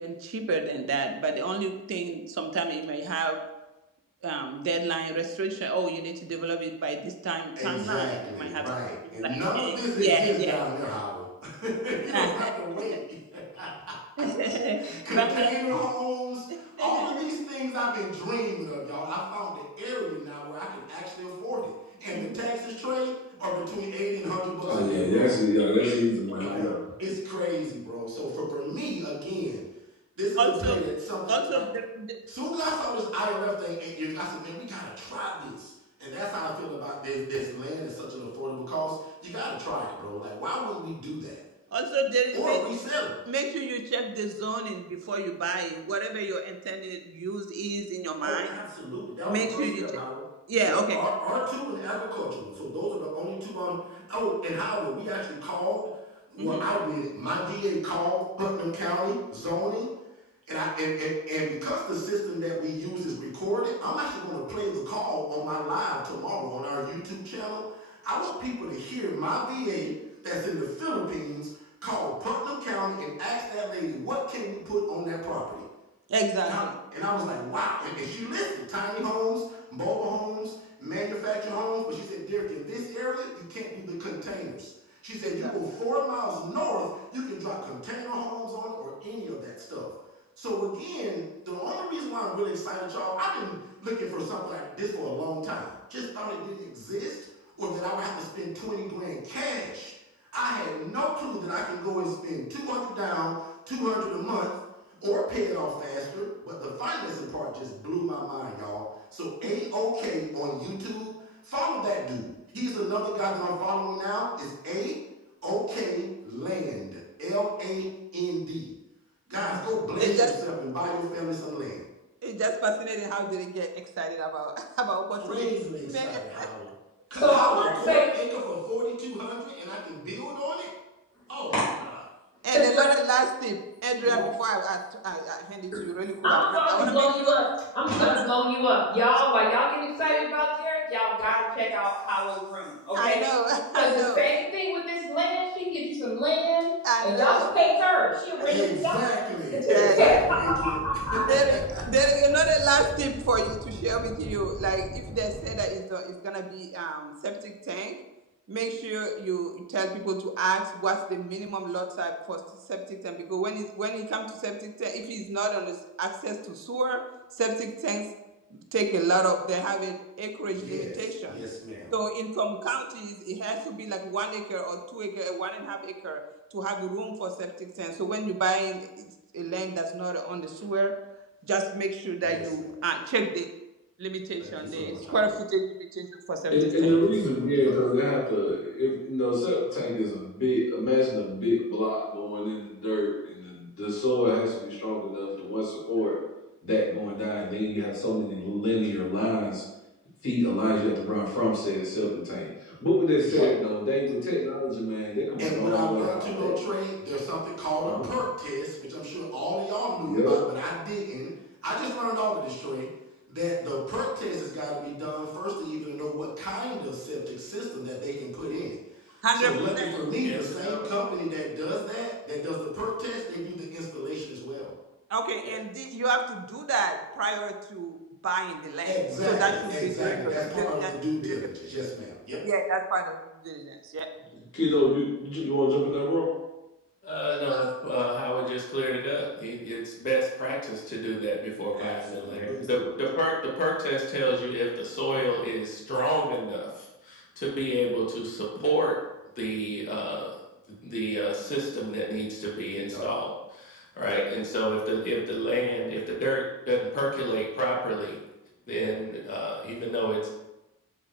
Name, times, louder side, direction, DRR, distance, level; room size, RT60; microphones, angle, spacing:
voice 1, 0.0-3.4 4.2-8.7 9.1-10.6 12.1-12.5 14.2-15.5 16.8-17.4 22.1-22.4 30.4-30.8 31.3-32.2 41.7-42.6 43.3-48.5 49.3-49.8 50.5-51.0 56.4-56.6 76.1-76.7 85.2-85.5 119.3-119.6 120.0-120.3 122.2-125.4 125.9-126.5 127.6-127.7 132.4-137.3 138.0-138.1 142.9-144.2 146.8-147.4 148.6-148.7 149.7-150.2 151.3-151.6 151.8-158.0 158.5-162.4 162.7-167.0 167.4-168.0 168.5-171.4 171.9-176.2 176.5-179.1 179.3-180.9 181.4-183.5 184.0-185.6 185.9-186.5 186.8-187.0 219.2-219.9 225.1-228.0 228.2-228.9 229.3-230.9 232.4-233.2 233.4-234.1, right 3 dB, 65° right, 7 dB, 0.4 m, -29 dB
voice 2, 7.6-13.0 13.3-14.0 14.8-21.7 22.0-23.1 23.4-25.3 26.4-26.7 27.0-29.6 30.2-31.6 32.3-35.7 36.0-41.4 42.3-43.1 48.2-50.2 50.6-55.9 56.3-59.9 60.5-69.9 70.2-71.5 71.8-75.6 76.5-76.6 76.9-89.9 90.4-93.6 93.8-97.2 97.6-99.9 100.3-104.5 105.0-108.9 109.1-115.0 115.4-118.7 119.3-121.8 125.2-126.7 127.1-130.7 131.3-131.5 131.8-132.0 148.4-150.8 151.1-151.8 170.6-171.0 171.3-171.9 182.2-182.4 184.4-185.2 186.9-187.7 203.3-203.5 205.4-211.3 211.6-212.9 213.3-218.8 219.4-224.7 228.8-232.4 241.8-242.7 252.9-253.0, equal, 80° right, -5 dB, 1.3 m, -32 dB
voice 3, 24.6-26.8 186.5-196.2 196.6-199.6 200.2-206.5 207.8-208.1 210.0-210.4 234.5-236.3 237.5-237.6, left 1 dB, 75° left, -4 dB, 1.3 m, -26 dB
voice 4, 127.2-128.1 131.5-131.6 132.5-132.9 134.0-134.1 135.7-135.8 136.2-137.4 137.7-143.3 143.8-146.7 147.0-149.0 149.6-150.2 150.4-151.2, equal, 20° left, -8 dB, 1.2 m, -24 dB
sound 1, 150.0-155.7, equal, 20° right, 0.6 m, -39 dB
voice 5, 220.2-220.9 225.4-225.6 229.4-229.5 237.0-248.9 249.4-250.4 250.7-258.2 258.7-260.3, right 1 dB, 35° left, -3 dB, 0.6 m, -29 dB
3.4 x 2.2 x 3.7 m, 0.95 s
head